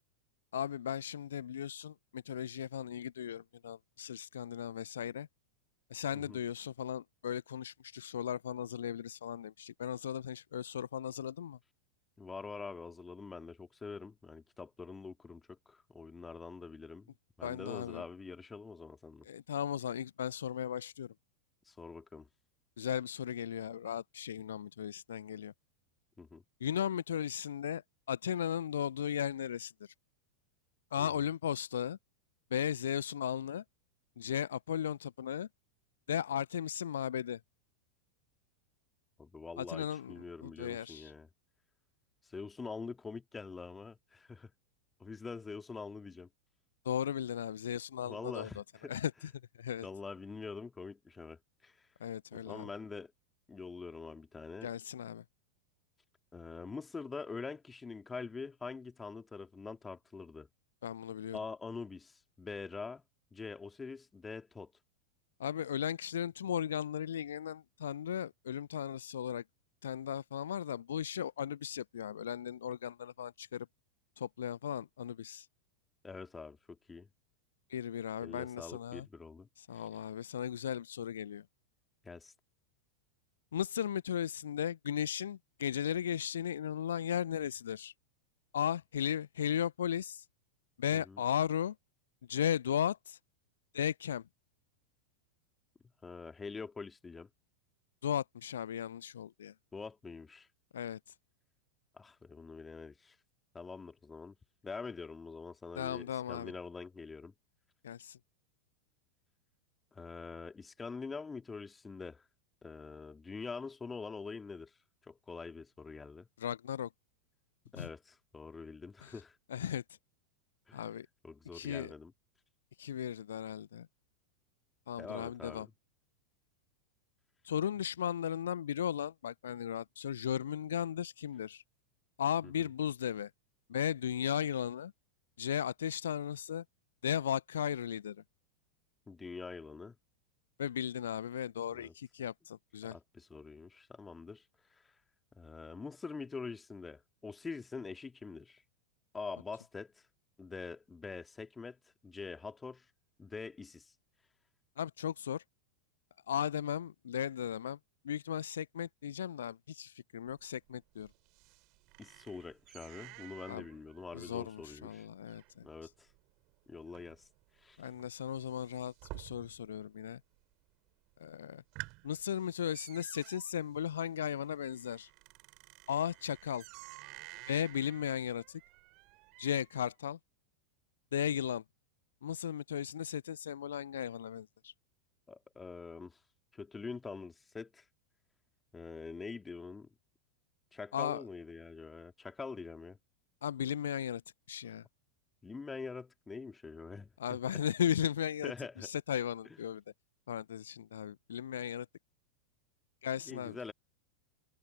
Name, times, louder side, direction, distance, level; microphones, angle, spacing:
voice 1, 0.5-5.3 5.9-11.6 17.4-18.0 19.3-21.1 22.8-25.5 26.6-27.8 28.1-29.9 30.9-32.0 32.5-33.6 34.2-35.5 36.1-37.4 39.6-41.1 46.8-48.6 48.9-49.3 49.6-49.9 52.0-52.7 54.6-55.2 60.8-61.4 65.4-69.4 69.8-73.7 74.2-75.5 77.7-79.1 79.6-81.4 83.5-87.9 88.5-90.2 90.8-91.8 92.3-93.2 93.7-94.2 98.0-99.5 100.7-101.0 105.8-106.5 107.8-108.2 116.4-116.9 117.8-117.9 119.0-119.1 119.5-119.8 120.7-121.1 121.5-121.9 122.8-123.9 124.9-125.7 127.4-131.6 132.2-133.3 133.7-134.9 135.4-136.6 137.0-138.2 140.6-142.9 154.8-155.4 156.3-157.8 158.0-161.1 163.5-163.6 164.1-165.7 167.8-170.2 171.2-171.6 172.0-175.1 175.9-176.6 177.5-178.6 179.4-180.2 181.1-181.6 182.2-184.7 190.9-191.2 193.4-194.2 194.5-194.8 197.2-198.5 198.8-199.8 200.3-201.9 203.0-203.6, left 9 dB, 65° left, 0.7 m, -36 dB
voice 2, 12.2-19.3 21.7-22.3 26.2-26.4 31.0-31.1 39.2-41.3 42.2-44.5 45.0-46.3 48.0-48.9 49.8-51.9 52.3-53.1 53.5-54.7 56.3-60.5 61.3-63.0 63.3-64.7 76.0-77.1 78.2-79.5 79.7-79.8 82.0-82.3 90.9-91.2 96.0-97.3 99.7-100.5 101.9-103.2 103.5-104.3 104.6-107.3 109.9-112.2 112.6-114.8 115.0-116.3 117.7-119.4 120.7-120.9 121.2-122.1 125.0-125.7 139.1-140.0 141.7-141.9 142.8-144.4 144.7-144.9 145.3-148.6 149.1-150.0 150.4-151.8 152.0-152.9 153.2-153.9 162.0-165.1 165.6-166.1 166.7-167.3 167.6-167.8 185.3-186.2 186.5-187.8 188.7-189.9 190.7-193.0 195.4-197.1 198.4-198.9 203.2-203.7, left 4 dB, 15° left, 2.6 m, -45 dB
Door Close Heavy Metal Glass Slow Creak Seal Theatre, 160.3-169.8 170.1-170.7 171.1-171.2 171.5-179.8, right 26 dB, 40° right, 6.7 m, -53 dB
figure-of-eight pair, 90°, 0 cm